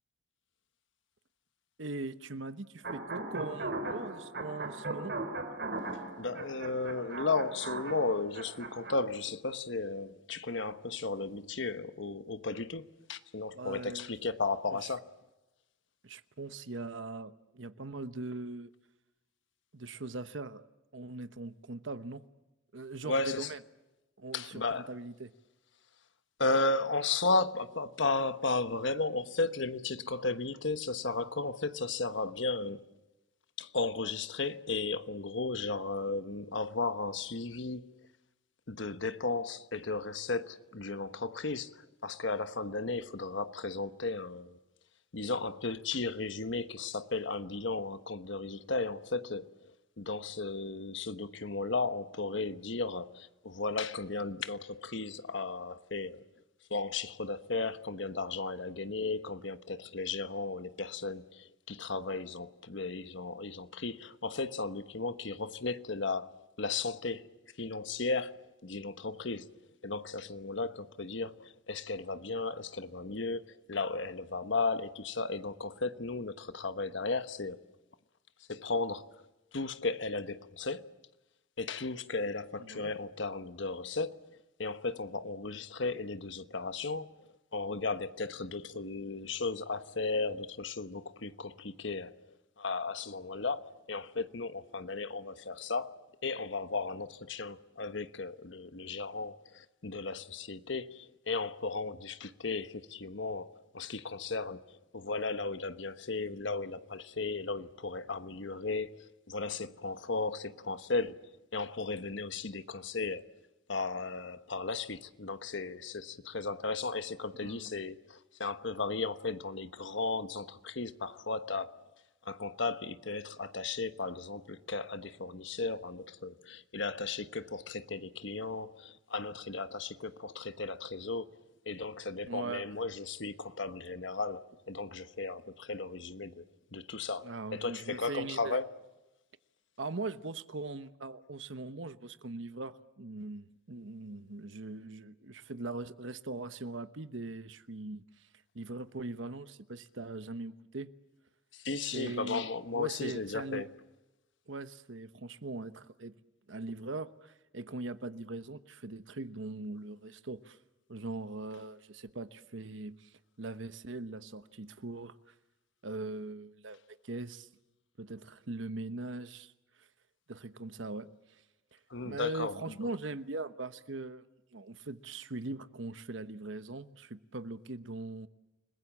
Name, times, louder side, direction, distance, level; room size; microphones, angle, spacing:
voice 1, 1.8-5.1 13.5-14.1 14.7-14.8 16.0-18.7 19.7-20.7 20.9-22.2 22.7-23.6 24.2-25.3 82.6-82.9 117.4-117.7 132.3-132.7 137.2-138.6 139.8-148.1 148.5-150.9 151.8-152.4 152.7-153.7 154.5-156.1 156.5-160.6 160.9-165.3 165.8-167.5 168.0-169.5 169.8-169.9 170.3-171.1 172.0-174.2 174.5-178.3, right 2 dB, 80° right, 1.1 m, -41 dB
sound 1, 2.8-8.9, right 2 dB, 55° right, 3.7 m, -38 dB
voice 2, 6.2-15.1 23.0-23.5 24.3-24.9 26.4-32.8 33.6-37.9 38.7-44.6 45.1-49.7 50.0-56.2 56.7-67.3 67.6-69.5 69.8-77.6 78.5-79.2 79.5-80.9 81.6-84.3 84.6-92.2 92.6-113.3 113.7-121.8 122.2-131.3 131.7-136.4 136.7-138.7 151.5-153.7 171.9-172.9, left 3 dB, 75° left, 1.2 m, -35 dB
30.0 x 20.5 x 7.3 m
head